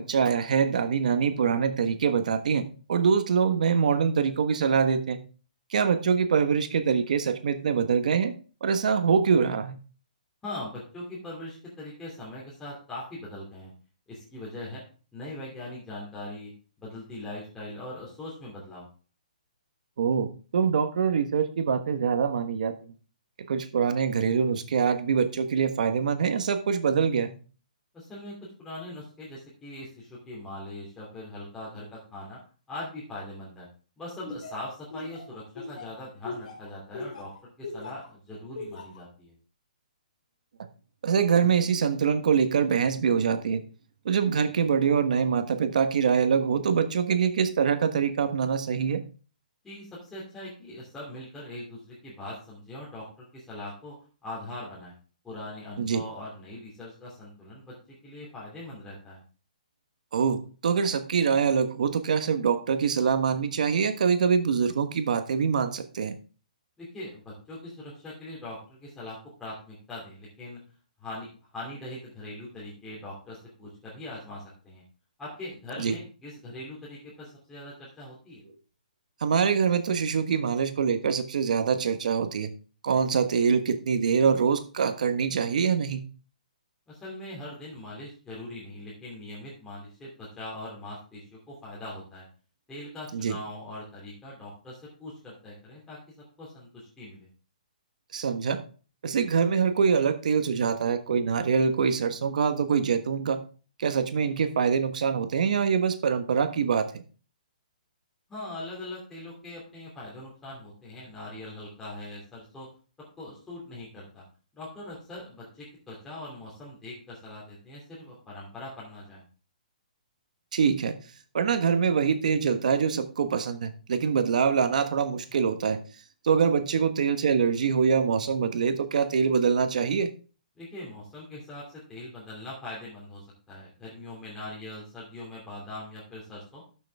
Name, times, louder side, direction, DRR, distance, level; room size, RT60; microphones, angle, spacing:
voice 1, 0.0-5.2 5.7-8.3 8.6-9.8 20.0-22.9 23.5-27.3 41.0-43.6 44.0-49.0 55.8-56.0 60.1-66.2 75.8-76.0 79.2-82.5 82.8-86.0 93.1-93.4 98.1-98.6 99.0-103.4 103.8-107.0 120.5-121.0 121.3-125.8 126.2-130.1, right 6 dB, 65° right, 10 dB, 1.3 m, -24 dB
voice 2, 10.4-13.7 14.1-14.8 15.1-16.5 16.8-18.9 27.9-32.4 32.7-33.7 34.0-39.3 49.6-53.1 53.3-54.0 54.2-54.9 55.2-57.7 58.0-59.2 66.8-70.6 71.0-74.8 75.2-78.4 86.9-92.2 92.7-96.0 96.4-97.3 108.3-112.7 113.2-114.2 114.5-119.2 130.5-136.6, left 1 dB, 10° left, -7 dB, 3.0 m, -41 dB
Laughter, 34.2-38.1 38.6-39.0, left 3 dB, 65° left, 3.1 m, -39 dB
12.5 x 6.7 x 3.5 m, 0.36 s
hypercardioid pair, 160°, 4 cm